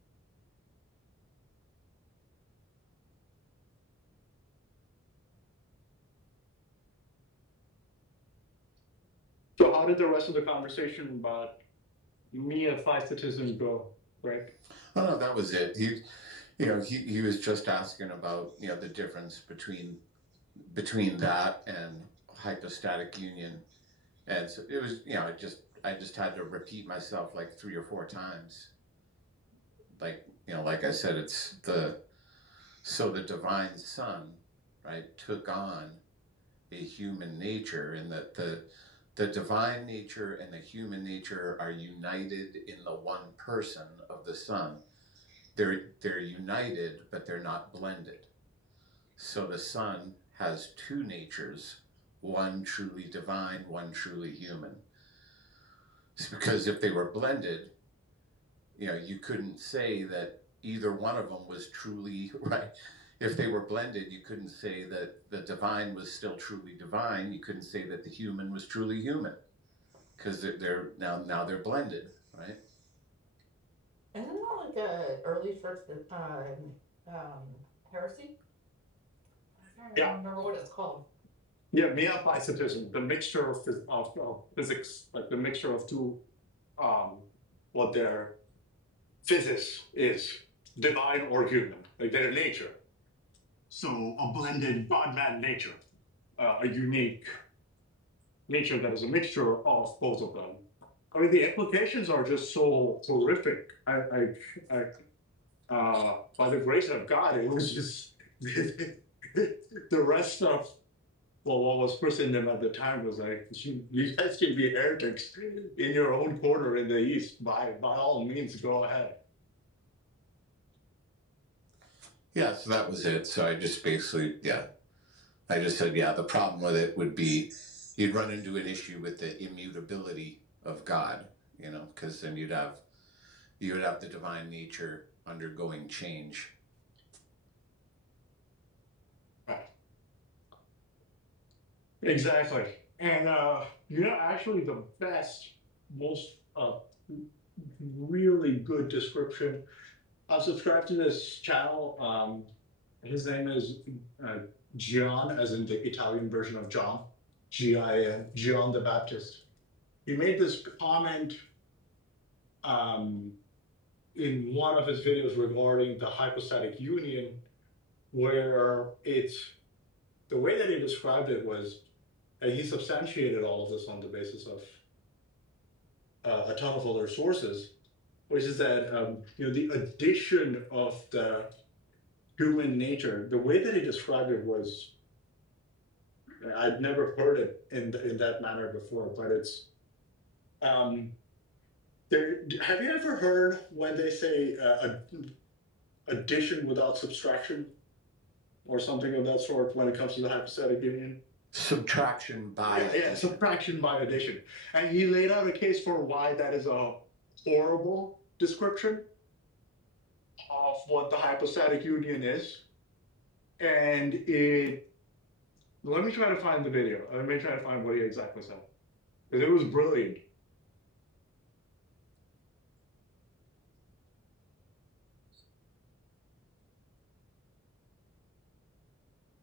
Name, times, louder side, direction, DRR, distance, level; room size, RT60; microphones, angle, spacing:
voice 1, 9.6-11.5 12.3-13.8 14.2-14.4 80.0-80.1 81.7-86.1 86.8-87.2 87.7-88.3 89.3-90.4 90.8-92.7 93.7-95.7 96.4-97.4 98.5-100.6 101.1-103.6 103.9-104.9 105.7-108.1 108.4-108.9 109.3-110.6 111.5-119.1 139.5-139.6 142.0-145.5 145.9-146.3 146.6-146.7 147.1-147.3 147.6-149.9 150.3-152.5 153.0-154.4 154.7-157.0 157.5-159.4 160.1-161.4 162.6-163.3 164.2-167.3 168.1-169.5 170.3-171.8 172.4-174.7 176.2-177.7 178.3-181.5 182.4-184.9 186.3-189.6 190.6-191.1 192.1-195.3 196.1-197.7 198.7-201.1 202.7-206.9 207.4-208.1 208.4-209.0 210.5-212.6 213.6-214.7 215.8-218.6 219.3-220.1, left 1 dB, 65° left, 1 dB, 1.9 m, -29 dB
voice 2, 14.7-19.9 20.6-23.6 24.3-25.5 25.8-28.7 30.0-30.1 30.5-31.9 32.4-34.4 34.8-36.0 36.7-44.8 45.3-48.2 49.2-51.7 52.2-54.7 55.6-55.7 56.2-57.7 58.7-60.3 60.6-69.3 70.2-72.0 72.3-72.5 105.9-106.0 122.3-124.7 125.2-130.3 130.6-131.2 131.6-132.7 133.2-135.0 135.3-136.5 201.5-203.3, right 1 dB, 50° right, 2 dB, 1.5 m, -34 dB
voice 3, 74.1-76.7 77.1-77.6 77.9-78.3 79.5-81.0, right 1 dB, 30° right, -1 dB, 2.7 m, -38 dB
8.1 x 4.2 x 3.3 m, 0.36 s
head